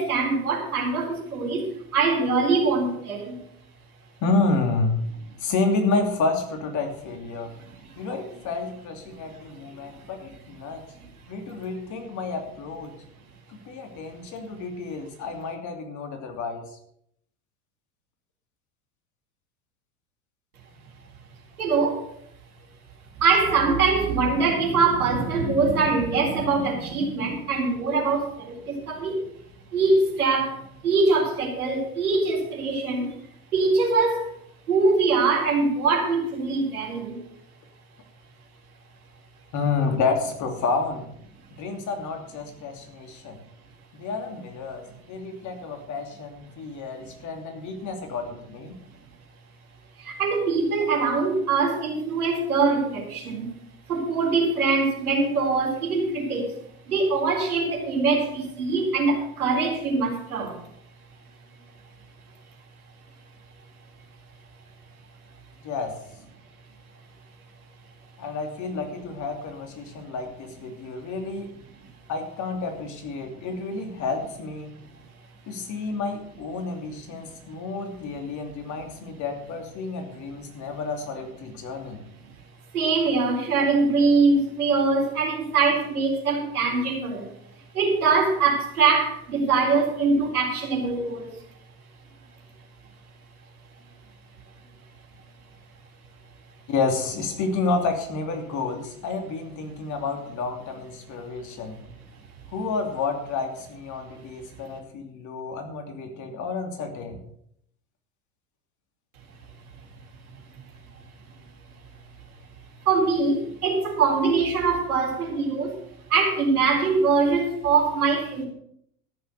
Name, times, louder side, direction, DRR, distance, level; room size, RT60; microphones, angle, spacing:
voice 1, 0.0-3.4 7.7-7.8 21.6-22.1 23.2-29.3 29.7-30.6 30.8-33.1 33.5-34.3 34.7-37.2 50.0-53.5 53.9-56.5 56.9-60.6 82.7-87.3 87.7-91.3 112.9-115.8 116.1-118.5, right 4 dB, 80° right, 0 dB, 4.0 m, -23 dB
voice 2, 4.2-5.0 5.4-7.5 8.0-10.8 11.3-12.9 13.5-16.7 39.5-41.0 41.5-43.4 43.9-48.8 65.6-65.9 68.2-71.5 72.1-74.7 75.5-82.0 96.7-101.8 102.5-107.2, left 3 dB, 40° left, 5 dB, 2.8 m, -30 dB
14.0 x 7.0 x 6.6 m, 0.71 s
hypercardioid pair, 90°, 43 cm